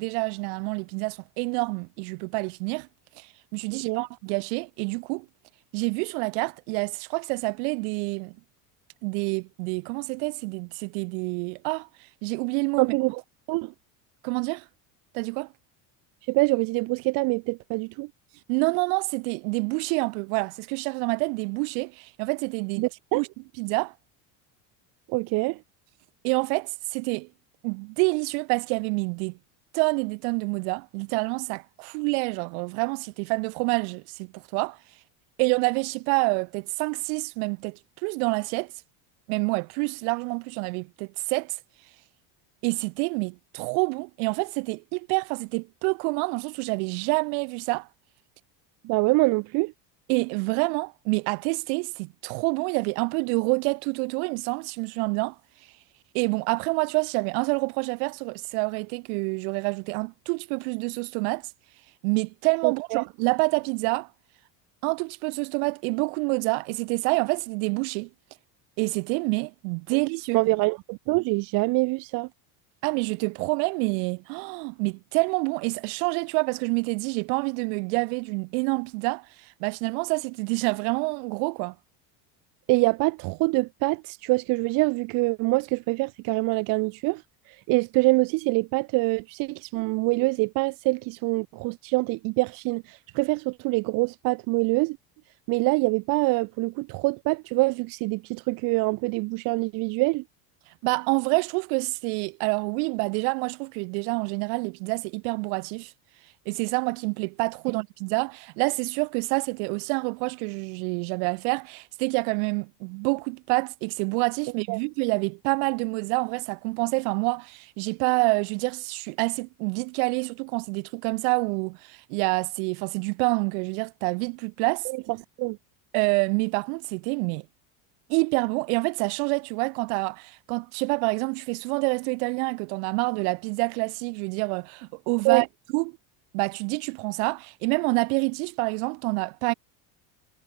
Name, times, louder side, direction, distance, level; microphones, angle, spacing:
voice 1, 0.0-2.9 3.2-5.3 5.7-8.4 9.0-11.9 12.2-12.9 14.2-14.7 15.1-15.5 18.5-22.9 23.1-23.3 23.6-23.9 26.2-27.3 27.6-29.4 29.7-34.8 35.4-38.7 39.3-41.6 42.6-47.9 50.1-55.4 56.1-61.5 62.0-64.1 64.8-68.1 68.8-70.4 72.8-81.8 100.8-105.9 106.5-124.9 125.9-127.5 128.1-135.5 135.7-135.9 136.3-139.5, right 40 dB or more, 70° right, 1.6 m, -27 dB
voice 2, 3.7-4.0 12.8-13.2 13.5-13.7 16.3-18.1 22.8-23.2 25.1-25.6 48.8-49.7 62.6-63.0 70.3-72.3 82.7-87.2 87.5-95.0 95.5-100.2 114.7-114.8 124.9-125.0 125.4-125.6 135.2-135.4, right 25 dB, 45° right, 0.6 m, -25 dB
cardioid pair, 160°, 46 cm